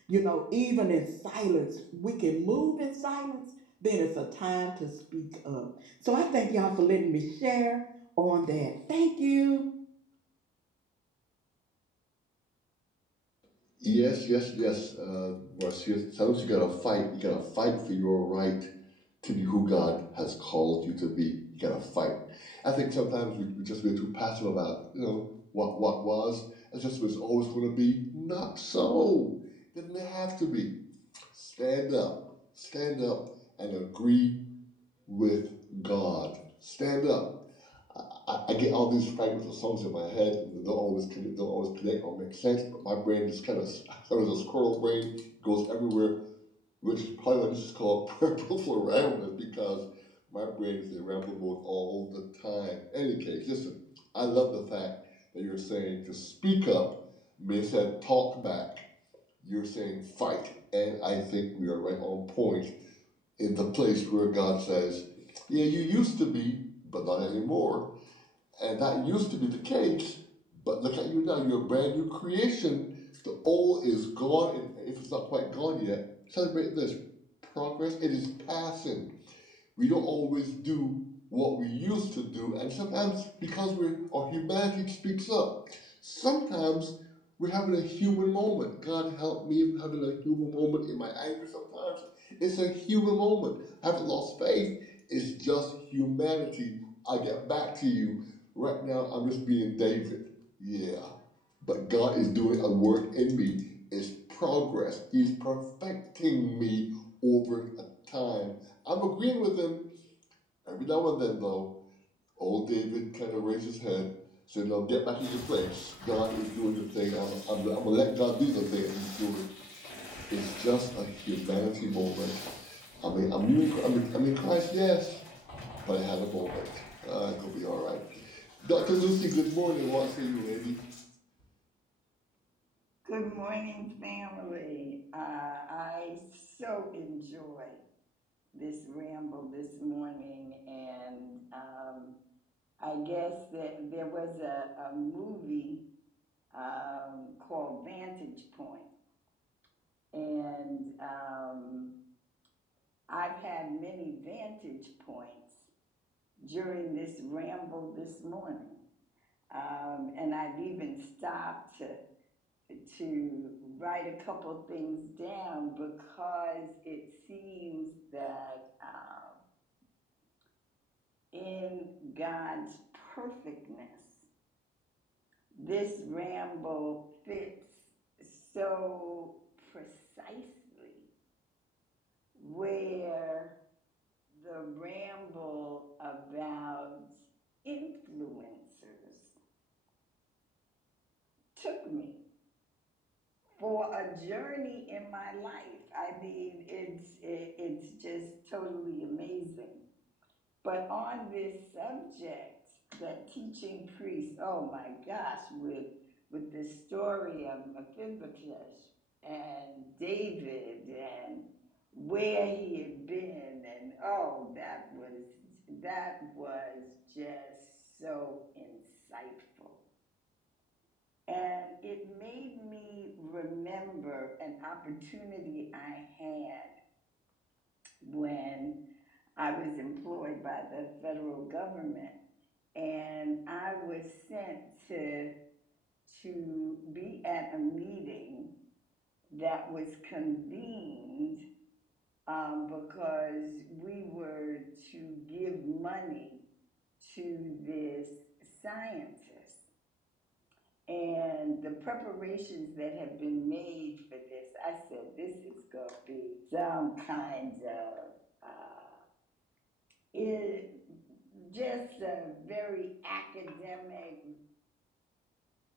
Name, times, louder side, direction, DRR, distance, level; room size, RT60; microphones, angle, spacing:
voice 1, 0.0-3.4 3.8-7.9 8.2-9.7, right 5 dB, 40° right, 2 dB, 0.4 m, -29 dB
voice 2, 13.8-18.5 19.2-25.2 25.5-29.3 29.7-30.7 31.1-32.1 32.6-33.2 33.6-34.3 35.1-35.4 35.7-36.3 36.6-37.2 37.6-45.1 45.4-46.1 46.8-49.8 50.3-53.7 54.1-54.9 55.3-56.8 57.4-58.7 59.4-60.4 60.7-62.7 63.4-65.0 65.3-66.6 66.8-68.2 68.6-70.2 70.5-72.8 73.2-76.0 76.3-76.9 77.5-80.9 81.3-86.9 87.4-93.5 93.8-96.7 97.0-98.2 98.6-100.2 100.6-101.1 101.6-103.5 103.9-108.5 108.8-109.8 110.7-111.7 112.4-114.0 114.5-120.0 120.3-125.2 125.9-130.8, equal, 20° left, 1 dB, 1.0 m, -30 dB
sound 1, 115.2-131.0, left 1 dB, 85° left, 1.4 m, -47 dB
voice 3, 133.0-137.8 138.5-142.1 142.8-145.8 146.5-148.9 150.1-151.9 153.1-155.4 156.4-158.8 159.5-162.0 162.7-167.0 167.3-169.4 171.3-174.0 175.5-177.5 178.2-179.3 179.6-181.0 182.3-183.5 184.3-187.0 187.6-189.2 191.6-192.2 193.5-199.7 200.6-202.5 202.9-205.9 206.3-208.9 209.2-211.5 211.9-217.6 218.0-218.8 219.1-219.7 221.3-226.7 228.0-228.8 229.1-232.1 232.7-235.3 236.1-238.5 239.3-241.5 242.3-246.4 247.0-248.1 248.6-249.4 250.9-258.1 258.4-259.0 260.1-261.0 261.3-264.4, right 2 dB, 10° right, 1 dB, 0.8 m, -40 dB
3.3 x 2.5 x 3.7 m, 0.65 s
cardioid pair, 90°, 20 cm